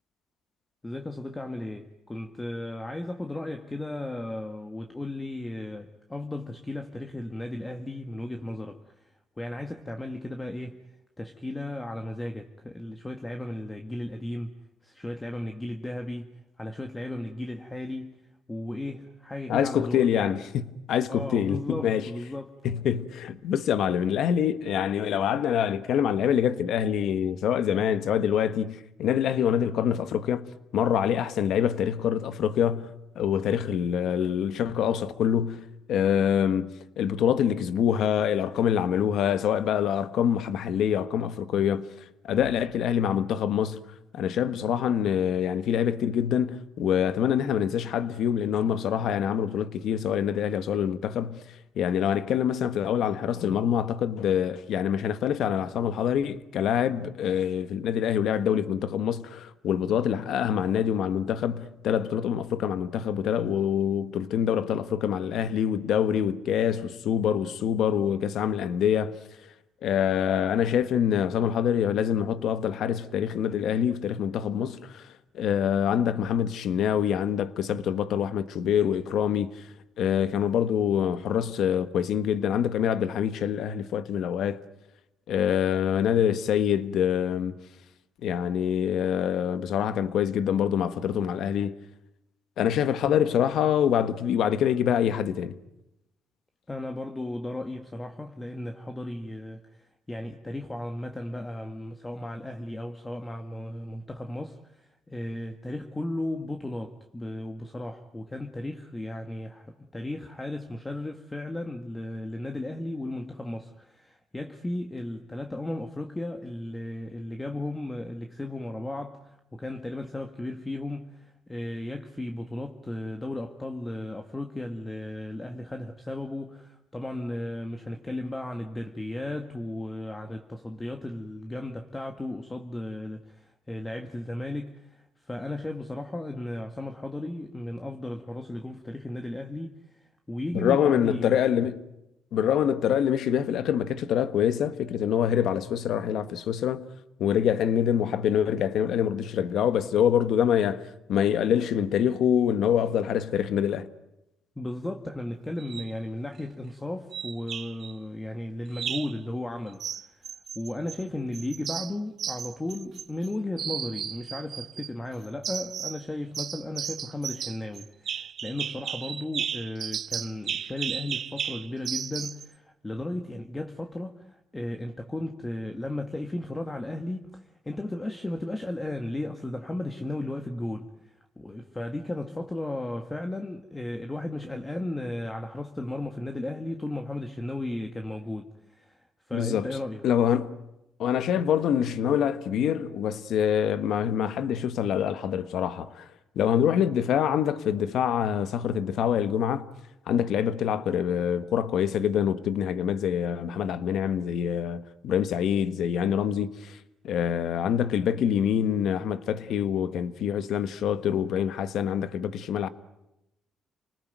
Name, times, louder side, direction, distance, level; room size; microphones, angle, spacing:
voice 1, 0.8-9.0 9.4-10.8 11.2-14.5 14.8-16.3 16.6-18.2 18.5-20.4 21.1-22.5 96.7-141.4 154.6-160.3 160.6-190.0, left 1 dB, 15° left, 1.8 m, -35 dB
voice 2, 19.5-22.1 22.6-30.5 30.7-36.7 37.0-41.9 42.2-43.8 44.1-51.4 51.7-69.2 69.8-84.6 85.3-87.6 88.2-91.8 92.6-95.6 140.5-141.8 142.3-146.9 147.2-153.9 189.3-189.7 190.0-190.6 191.0-196.1 196.3-199.7 200.1-206.8 207.0-212.7, left 9 dB, 75° left, 1.3 m, -25 dB
sound 1, 155.6-155.9 157.1-157.9 158.7-159.2 159.8-161.0 161.3-163.3 163.6-164.9 165.4-166.0 166.3-172.4, right 8 dB, 60° right, 0.9 m, -34 dB
29.0 x 20.0 x 9.3 m
cardioid pair, 90°, 0 cm